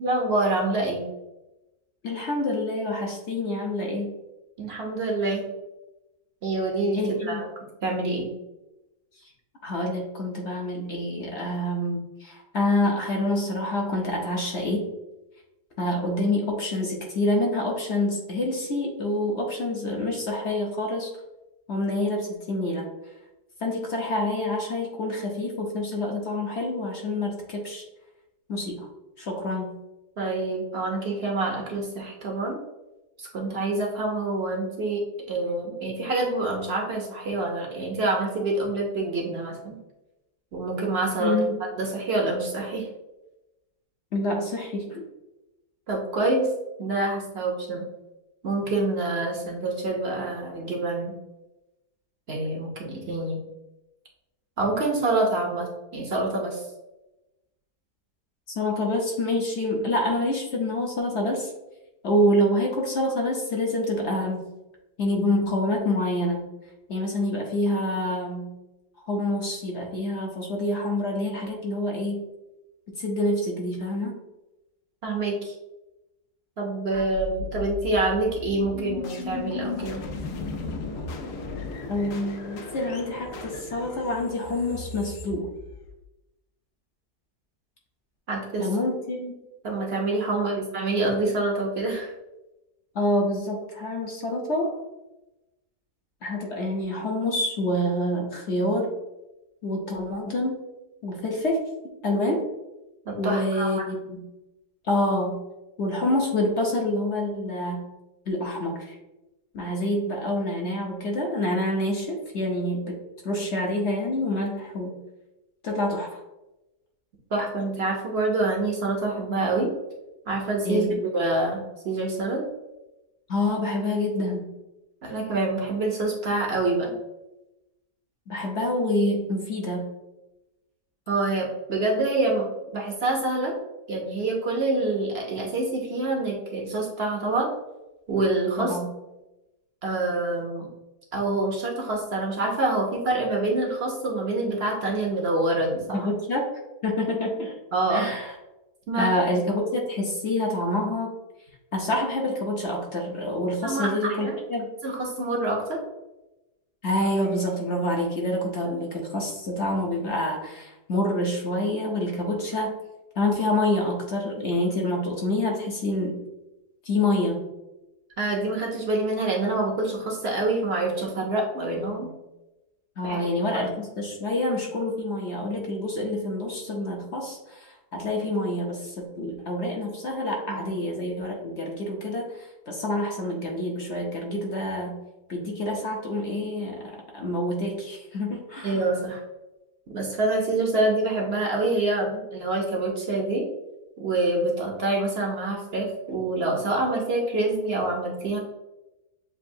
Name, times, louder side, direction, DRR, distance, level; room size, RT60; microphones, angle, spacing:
voice 1, 0.0-1.1 4.6-5.4 6.4-7.5 7.8-8.3 30.2-32.6 33.2-35.0 35.3-39.8 40.5-41.4 41.7-42.9 45.9-46.5 46.8-47.9 48.4-51.1 52.3-53.4 54.6-56.6 75.0-75.5 76.6-80.0 88.3-88.7 89.6-92.1 103.1-103.9 117.3-119.7 120.3-120.9 121.1-122.4 125.0-126.9 131.1-132.5 132.7-133.5 133.9-137.5 138.1-138.8 139.8-140.7 141.1-146.1 147.7-148.1 148.9-149.1 153.6-154.4 154.8-155.8 158.7-158.8 168.2-172.1 173.0-173.2 173.5-173.6 180.5-180.6 188.6-189.2 189.9-193.4 194.0-198.4, right 2 dB, 50° right, 0 dB, 0.8 m, -26 dB
voice 2, 2.0-4.1 6.9-7.4 9.6-14.8 15.8-21.2 21.7-22.9 23.6-27.8 28.5-28.9 29.2-29.7 41.2-41.6 44.1-45.1 58.5-61.5 62.0-64.4 65.0-66.5 66.9-68.5 69.0-72.2 73.0-74.2 81.9-85.5 88.6-89.4 92.9-94.8 96.2-98.9 99.6-100.6 101.0-101.6 102.0-102.5 103.2-104.2 104.8-105.4 105.8-107.9 108.3-109.0 109.5-114.9 115.6-116.2 120.6-121.0 123.3-124.4 128.3-129.8 138.6-138.9 145.9-146.4 146.8-147.5 147.9-148.4 149.0-151.1 151.7-154.7 156.8-162.8 163.2-166.2 166.8-167.5 173.0-185.0 185.3-188.8, left 1 dB, 55° left, 0 dB, 0.8 m, -27 dB
sound 1, 76.9-86.0, left 3 dB, 80° left, 1.2 m, -36 dB
7.3 x 2.5 x 2.6 m, 0.98 s
omnidirectional pair, 1.8 m